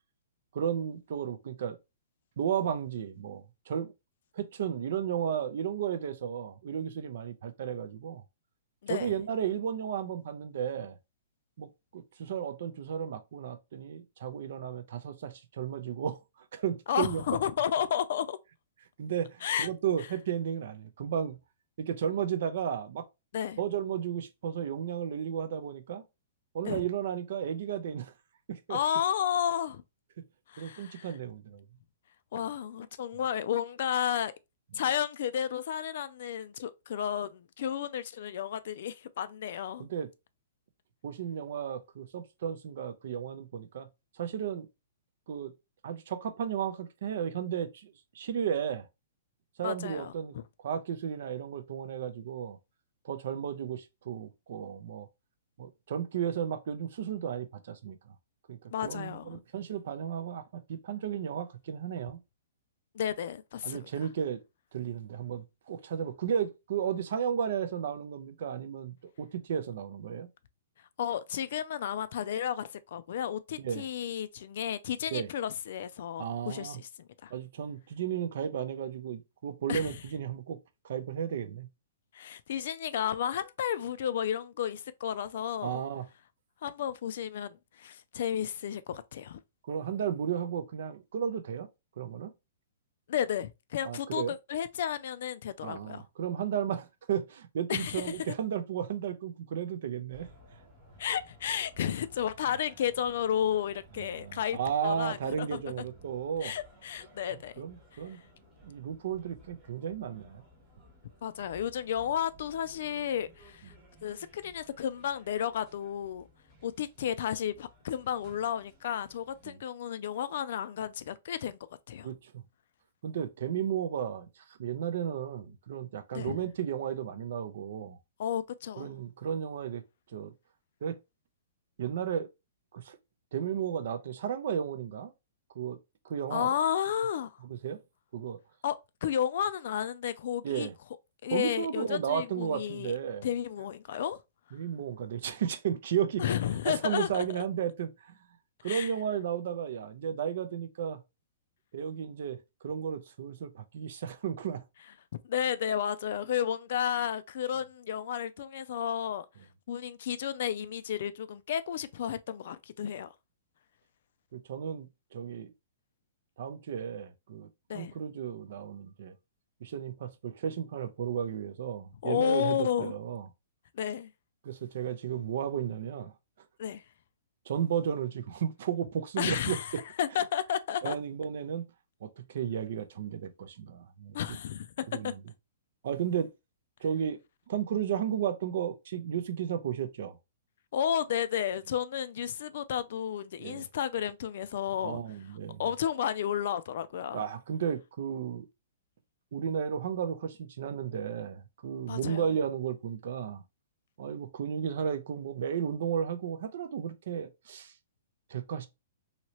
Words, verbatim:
그런 쪽으로 그러니까 노화 방지 뭐 절 회춘 이런 영화 이런 거에 대해서 의료 기술이 많이 발달해 가지고 저도 네. 옛날에 일본 영화 한 번 봤는데 뭐 그 주사를 어떤 주사를 맞고 났더니 자고 일어나면 다섯 살씩 젊어지고 그런 그런 영화. 어. 근데 그것도 해피엔딩은 아니에요. 금방 이렇게 젊어지다가 막 네. 더 젊어지고 싶어서 용량을 늘리고 하다 보니까 어느 날 예. 일어나니까 아기가 돼 있는 아. 그 그런 끔찍한 내용이더라고요. 와 정말 뭔가 네. 자연 그대로 살으라는 조 그런 교훈을 주는 영화들이 많네요. 그때 보신 영화 그 서브스턴스인가 그 영화는 보니까 사실은 그 아주 적합한 영화 같긴 해요. 현대 시 시류에 사람들이 맞아요. 어떤 과학 기술이나 이런 걸 동원해 가지고 더 젊어지고 싶고 뭐 뭐 젊기 위해서 막 요즘 수술도 많이 받지 않습니까? 그러니까 그런 거를 맞아요. 현실을 반영하고 약간 비판적인 영화 같긴 하네요. 네네. 아주 맞습니다. 재밌게 들리는데 한번 꼭 찾아봐 그게 그 어디 상영관에서 나오는 겁니까? 아니면 또 OTT에서 나오는 거예요? 어 지금은 아마 다 내려갔을 거고요. 예. OTT 중에 디즈니 예. 플러스에서 보실 수 아. 있습니다. 아직 전 디즈니는 가입 안 해 가지고 그거 보려면 디즈니 한번 꼭 가입을 해야 되겠네. 디즈니가 아마 한 달 무료 뭐 이런 거 있을 거라서 아. 한번 보시면 재밌으실 것 같아요. 그럼 한 달 무료하고 그냥 끊어도 돼요? 그런 거는? 네네. 그냥 아 그래요? 구독을 해지하면은 아 되더라고요. 그럼 한 달만 그 넷플릭스처럼 이렇게 한 달 보고 한 달 끊고 그래도 되겠네. 그죠. 다른 계정으로 이렇게 아 가입했다가 다른 그러면 계정으로 또. 아 네네. 그런 그런 이 루프홀들이 꽤 굉장히 많네. 맞아요. 요즘 영화도 사실 그 스크린에서 금방 내려가도 OTT에 다시 바 금방 올라오니까 저 같은 경우는 영화관을 안 간 지가 꽤 된 것 같아요. 그렇죠. 근데 데미 무어가 참 옛날에는 그런 약간 네. 로맨틱 영화에도 많이 나오고 어 그쵸. 그런 그런 영화에 저 내가 옛날에 그 사 데미 무어가 나왔던 사랑과 영혼인가? 그 그 영화 아. 모르세요? 그거 어 그 영화는 아는데 거기 예. 거기에 거기서도 여자 나왔던 것 주인공이 같은데. 데미 무어인가요? 데미 무어인가? 내 지금 지금 기억이 아슬아슬하긴 한데 하여튼 그런 영화에 나오다가 '야 인제 나이가 드니까 배역이 인제 그런 거로 슬슬 바뀌기 시작하는구나.' 네네. 맞아요. 그리고 뭔가 그런 영화를 통해서 네. 본인 기존의 이미지를 쪼금 깨고 싶어 했던 것 같기도 해요. 그 저는 저기 다음 주에 그 톰 네. 크루즈 나오는 이제 미션 임파서블 최신판을 보러 가기 위해서 예매를 해 오. 뒀어요. 네. 그래서 제가 지금 뭐 하고 있냐면 네. 전 버전을 지금 보고 복습을 하고 있어요. 과연 이번에는 어떻게 이야기가 전개될 것인가. 아 근데 저기 톰 크루즈 한국 왔던 거 혹시 뉴스 기사 보셨죠? 어 네네. 저는 뉴스보다도 이제 예. 인스타그램 통해서 아 네네. 엄청 많이 올라오더라고요. 아 근데 그 우리 나이로 환갑이 훨씬 지났는데 그 몸 맞아요. 관리하는 걸 보니까 아이고 근육이 살아있고 뭐 매일 운동을 하고 하더라도 그렇게 될까 싶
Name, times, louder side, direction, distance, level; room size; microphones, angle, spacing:
voice 1, 0.5-1.8 2.4-3.9 4.3-8.2 8.9-10.9 11.6-11.7 11.9-16.2 16.5-17.2 19.0-21.4 21.8-23.1 23.6-26.0 26.5-28.1 28.5-28.8 30.6-31.6 34.7-34.8 39.8-40.1 41.0-43.9 44.2-44.7 45.3-45.5 45.8-48.9 49.6-50.3 50.6-52.6 53.0-55.1 55.6-58.0 58.5-62.2 63.6-64.4 64.7-70.3 73.6-73.8 75.1-75.3 76.2-76.8 77.3-80.6 80.8-81.7 85.6-86.1 89.7-91.7 92.0-92.3 93.9-94.3 95.6-100.3 104.0-106.5 107.3-108.2 108.6-110.4 119.4-119.6 122.0-122.4 123.0-128.0 128.8-129.8 130.1-130.3 130.8-131.0 131.8-132.3 132.7-133.0 133.3-135.1 135.6-135.8 136.0-136.5 137.4-137.8 138.1-138.4 140.4-140.7 141.3-143.3 144.5-146.2 146.6-148.1 148.6-151.0 151.7-154.6 164.3-165.5 166.4-167.5 167.7-169.1 169.6-173.3 174.4-176.1 177.5-179.6 180.8-181.6 182.0-184.2 184.9-185.2 185.8-186.3 186.8-187.2 187.5-190.2 193.4-193.7 194.8-195.7 197.1-198.5 199.3-203.4 204.0-207.7 208.3-208.7, right 8 dB, 60° right, 0.5 m, -34 dB
voice 2, 8.8-9.1 16.9-18.4 19.4-19.7 23.3-23.6 26.6-26.8 28.7-29.8 30.5-31.1 32.3-34.3 34.7-39.9 49.6-50.4 58.7-59.4 62.9-63.9 71.0-76.9 77.2-77.3 79.7-79.9 82.1-85.8 86.6-89.4 93.1-96.0 97.7-98.1 101.0-105.6 106.4-107.5 111.2-113.7 114.0-116.3 116.6-121.6 121.9-122.1 126.1-126.4 128.2-128.9 136.3-137.3 138.6-138.8 139.0-140.7 141.2-142.9 143.2-144.2 146.2-147.4 148.6-148.9 155.2-159.3 159.7-163.1 167.7-167.9 172.0-172.9 173.7-174.1 176.6-176.8 179.2-181.0 184.1-185.1 190.7-195.0 195.6-197.2 201.9-202.2, left 9 dB, 55° left, 0.3 m, -32 dB
sound 1, 100.1-119.5, equal, 20° right, 1.0 m, -58 dB
3.0 x 2.8 x 2.8 m
hypercardioid pair, 165°, 0 cm